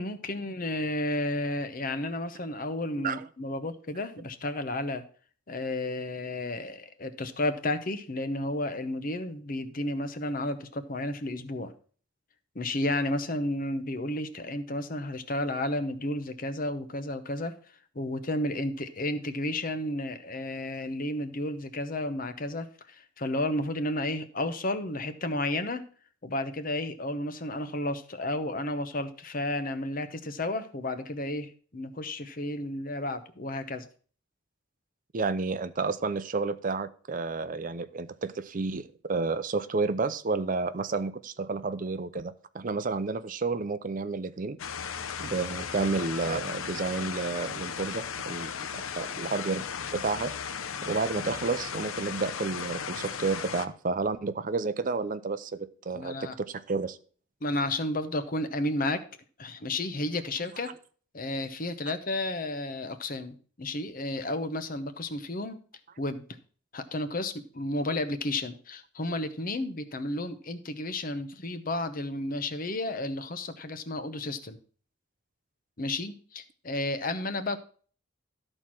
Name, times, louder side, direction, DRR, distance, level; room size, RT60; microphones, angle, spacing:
voice 1, 0.0-5.0 5.5-11.7 12.5-17.5 17.9-25.8 26.2-33.9 55.9-56.4 57.4-59.0 59.4-60.7 61.1-65.6 66.0-66.2 66.7-74.6 75.8-77.6, left 1 dB, 45° left, 10 dB, 0.8 m, -32 dB
voice 2, 35.1-44.6 45.2-49.6 49.9-50.3 50.8-57.0, right 4 dB, 40° right, 12 dB, 0.5 m, -31 dB
sound 1, 44.6-53.7, left 7 dB, 90° left, 0.7 m, -36 dB
13.0 x 4.4 x 6.1 m, 0.44 s
head